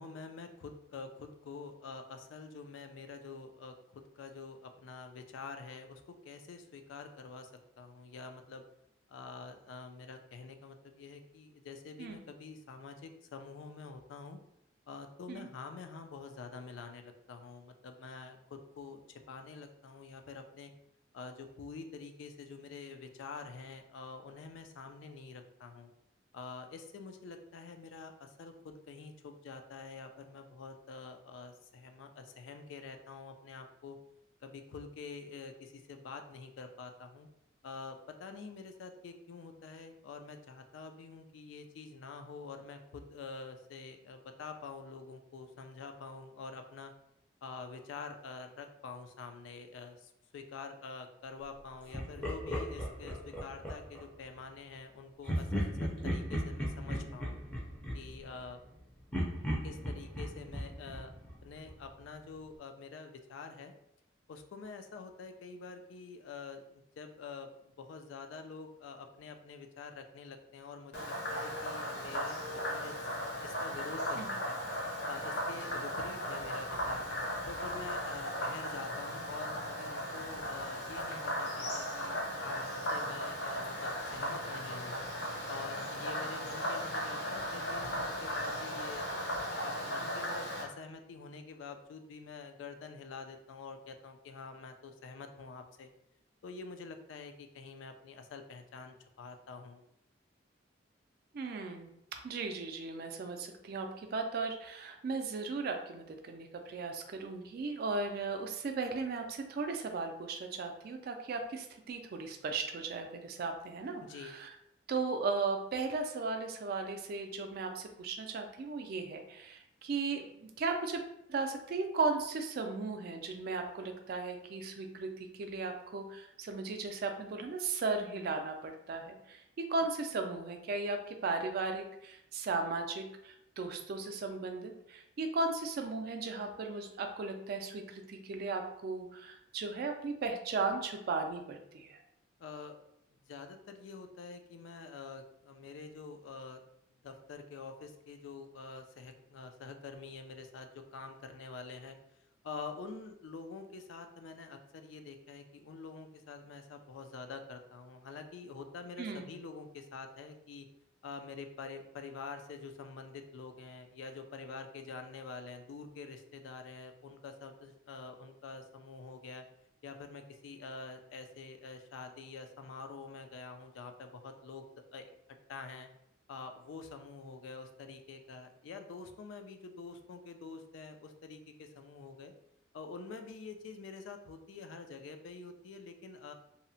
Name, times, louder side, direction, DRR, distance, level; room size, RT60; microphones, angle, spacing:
voice 1, 0.0-7.5 7.8-8.6 9.1-14.4 14.9-20.7 21.1-25.9 26.3-34.0 34.4-37.3 37.6-46.9 47.4-57.4 57.9-58.6 59.6-61.1 61.4-63.7 64.3-72.9 73.4-74.6 75.1-77.0 77.5-82.6 82.9-85.0 85.5-89.1 89.6-95.9 96.4-99.8 114.0-114.4 142.4-142.7 143.3-146.6 147.0-152.0 152.4-160.7 161.0-169.4 169.8-174.7 174.9-175.1 175.5-175.9 176.3-182.3 182.7-186.3, left 4 dB, 80° left, 6 dB, 0.3 m, -47 dB
Laughter, 51.9-54.1 55.2-58.7 59.1-61.9, equal, 5° left, 0.4 m, -37 dB
Frog, 70.9-90.6, equal, 60° left, 0.7 m, -37 dB
voice 2, 101.3-101.9 102.2-114.5 114.9-142.0 159.0-159.3, right 3 dB, 55° right, 5 dB, 0.3 m, -36 dB
2.7 x 2.0 x 2.6 m, 0.78 s
head